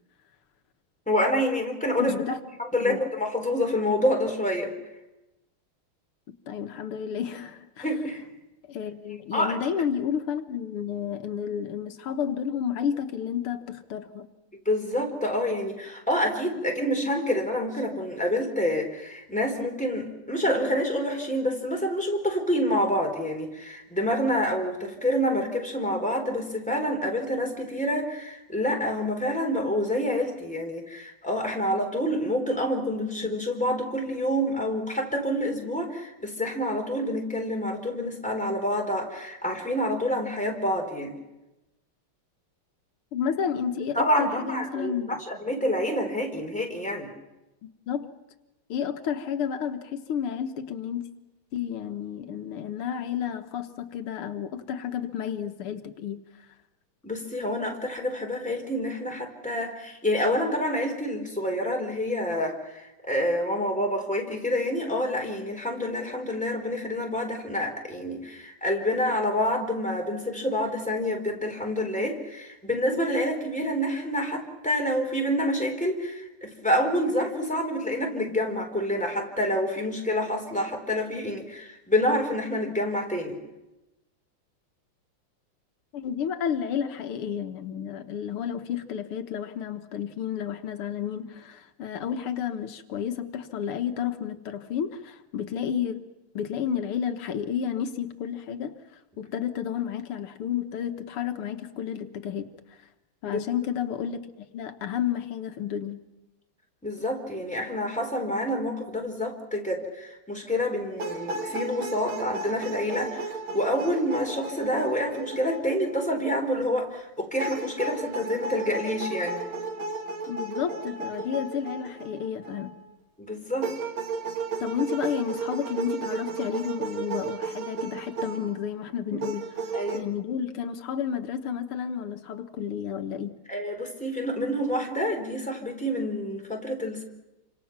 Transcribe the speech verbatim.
هو انا يعني ممكن اقول ان وده الحمد لله كنت محظوظه في الموضوع ده شويه. طيب الحمد لله. آه، اه يعني دايما يقولوا فعلا ان ان ال- ان اصحابك دول هم عيلتك اللي انت بتختارها. بالظبط اه يعني. اه اكيد اكيد مش هنكر ان انا ممكن اكون قابلت ناس ممكن مش ما خلينيش اقول وحشين، بس مثلا مش متفقين مع بعض يعني، دماغنا او تفكيرنا مركبش مع بعض. بس فعلا قابلت ناس كتيرة لا هما فعلا بقوا زي عيلتي يعني. اه احنا على طول ممكن اه ما نكونش بنشوف بعض كل يوم او حتى كل اسبوع، بس احنا على طول بنتكلم، على طول بنسأل على بعض، ع- عارفين على طول عن حياة بعض يعني. طب مثلا انت ايه طبعا اكتر حاجة نرجع مثلا؟ لنقاش أهمية العيلة نهائي نهائي يعني. بالظبط. ايه اكتر حاجة بقى بتحسي ان عيلتك ان انت يعني ان انها عيلة خاصة كده، او اكتر حاجة بتميز عيلتك ايه؟ بصي هو أنا أكتر حاجة بحبها في عيلتي إن إحنا حتى يعني أولا طبعا عيلتي الصغيرة اللي هي آه، ماما وبابا اخواتي كده يعني. اه لا يعني الحمد لله الحمد لله ربنا يخلينا لبعض، احنا يعني قلبنا على بعض، ما بنسيبش بعض ثانية بجد الحمد لله. بالنسبة للعيلة الكبيرة ان احنا حتى لو في بينا مشاكل في اول ظرف صعب بتلاقينا بنتجمع كلنا، حتى لو في مشكلة حاصلة، حتى لو في يعني بنعرف ان احنا نتجمع تاني. يعني دي بقى العيلة الحقيقية، يعني اللي هو لو في اختلافات، لو احنا مختلفين، لو احنا زعلانين، آه، اول حاجة مش كويسة بتحصل لأي طرف من الطرفين، بتلاقي بتلاقي ان العيلة الحقيقية نسيت كل حاجة، وابتدت تدور معاكي على حلول، وابتدت تتحرك معاكي في كل الاتجاهات. فعشان كده بقولك العيلة أهم حاجة في الدنيا. بالظبط يعني احنا حصل معانا الموقف ده بالظبط، كانت مشكلة بين سين وصاد عندنا في العيلة، واول ما الشخص ده وقع في مشكلة التاني اتصل بيه عنده اللي هو اوكي احنا في مشكلة بس انت ازاي ما تلجأليش يعني. بالظبط، فهي دي العيلة الحقيقية فعلا. بالظبط. طب وانتي بقى يعني اصحابك اللي انتي اتعرفتي عليهم وبقوا حاجة كده حتة منك زي ما احنا بنقول، ايوه. يعني دول كانوا اصحاب المدرسة مثلا ولا اصحاب الكلية ولا ايه؟ آه، بصي في منهم واحدة دي صاحبتي من فترة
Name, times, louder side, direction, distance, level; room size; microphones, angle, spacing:
voice 1, 1.1-2.1 2.6-4.7 7.8-8.2 9.3-9.6 14.7-41.2 43.9-47.1 57.0-83.4 103.2-103.4 106.8-119.4 123.2-123.7 129.7-130.0 133.5-137.0, left 1 dB, 5° left, 3.8 m, -27 dB
voice 2, 2.0-2.4 2.8-3.0 6.5-7.9 8.7-14.3 43.1-45.2 47.6-48.1 48.7-51.1 51.5-56.2 85.9-96.1 96.3-98.8 99.2-102.9 103.2-106.0 120.3-122.8 124.6-129.6 129.9-133.4, left 8 dB, 85° left, 2.1 m, -31 dB
sound 1, 111.0-116.1 117.4-122.9 123.6-128.5 129.2-130.0, right 4 dB, 65° right, 2.7 m, -34 dB
29.0 x 26.0 x 6.0 m
omnidirectional pair, 2.4 m